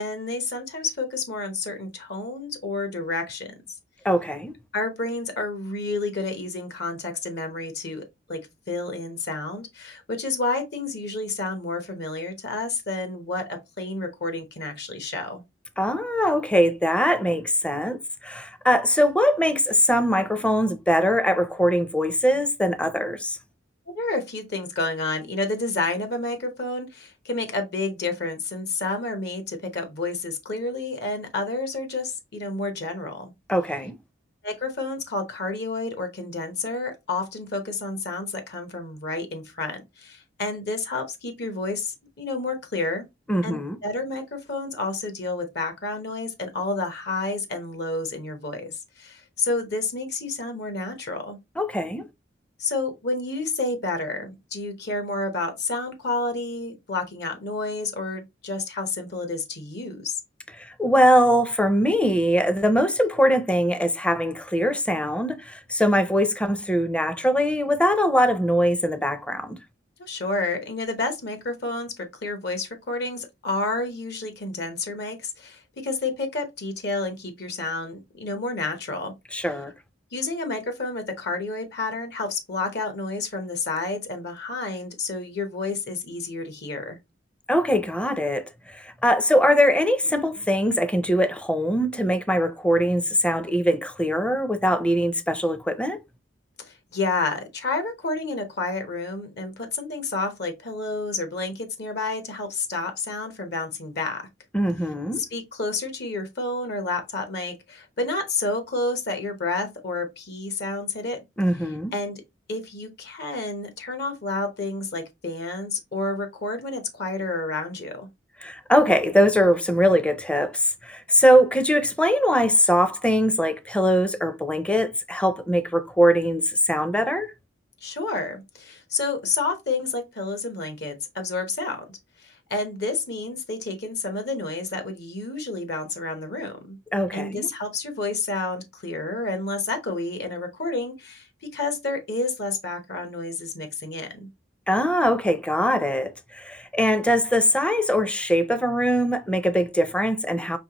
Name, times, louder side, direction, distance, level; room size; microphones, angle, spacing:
voice 1, 0.0-3.5 4.7-8.4 8.7-15.4 23.9-33.3 34.4-43.1 43.4-51.4 52.6-60.2 70.0-79.1 80.1-87.0 96.6-104.2 105.2-111.2 111.9-112.2 112.5-118.1 127.8-131.8 132.2-136.8 137.1-144.3, left 3 dB, 60° left, 0.9 m, -30 dB
voice 2, 4.0-4.5 15.8-18.0 18.2-23.4 33.5-33.9 43.3-43.8 51.6-52.0 60.6-69.6 79.3-79.7 87.5-96.0 104.5-105.2 111.4-111.9 118.4-127.3 136.9-137.5 144.7-150.6, equal, 5° left, 0.5 m, -22 dB
5.4 x 2.7 x 2.9 m
head